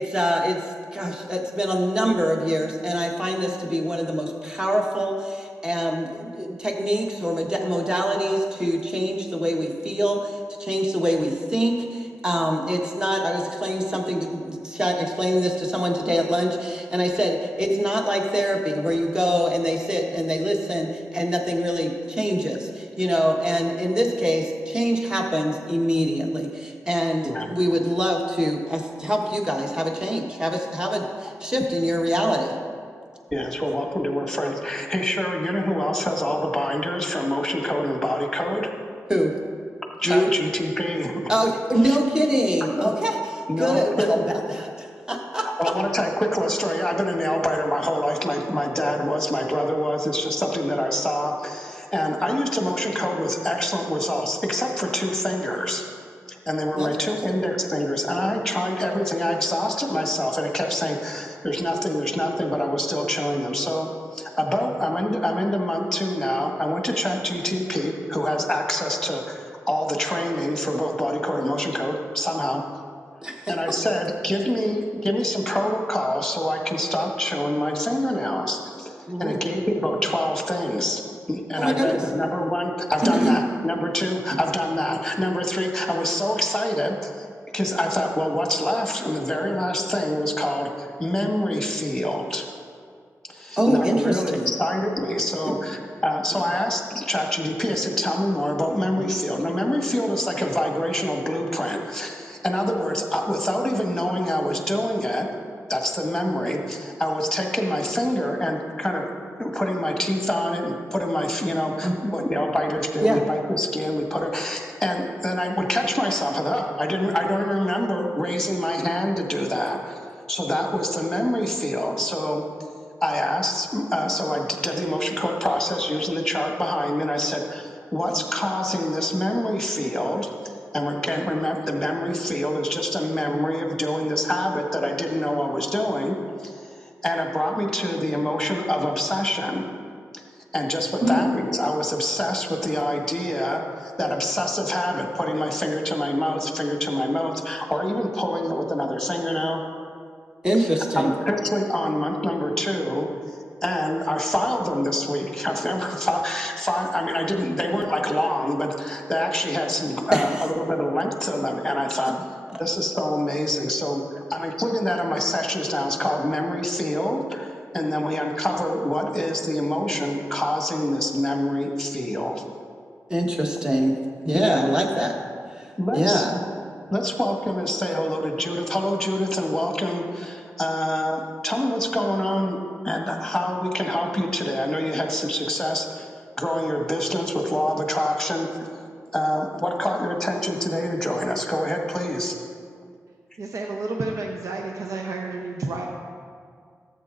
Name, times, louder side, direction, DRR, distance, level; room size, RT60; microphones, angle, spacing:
voice 1, 0.0-32.5 39.1-39.3 40.0-40.3 41.3-44.2 44.5-45.7 56.7-56.9 73.2-73.6 79.1-79.4 81.6-82.0 83.1-83.3 93.6-94.5 111.8-112.0 113.0-113.2 141.0-141.3 150.4-151.1 160.1-160.4 173.1-173.9 174.2-175.1 175.5-176.4, equal, 15° right, 1 dB, 1.3 m, -24 dB
voice 2, 33.3-38.8 40.0-41.2 41.8-42.0 42.6-42.9 43.5-44.2 45.6-55.9 56.3-72.6 73.5-87.3 87.5-92.5 93.3-105.3 105.7-109.1 109.4-120.0 120.3-122.4 123.0-130.3 130.7-139.6 140.1-140.2 140.5-149.6 150.6-150.7 150.9-162.1 162.6-164.0 164.3-172.4 174.4-174.6 175.8-176.3 176.9-186.1 186.4-188.8 189.1-192.3, left 1 dB, 5° left, 1 dB, 1.6 m, -26 dB
voice 3, 193.4-195.9, right 3 dB, 70° right, 1 dB, 0.7 m, -30 dB
14.0 x 8.2 x 2.5 m, 2.1 s
cardioid pair, 65°, 6 cm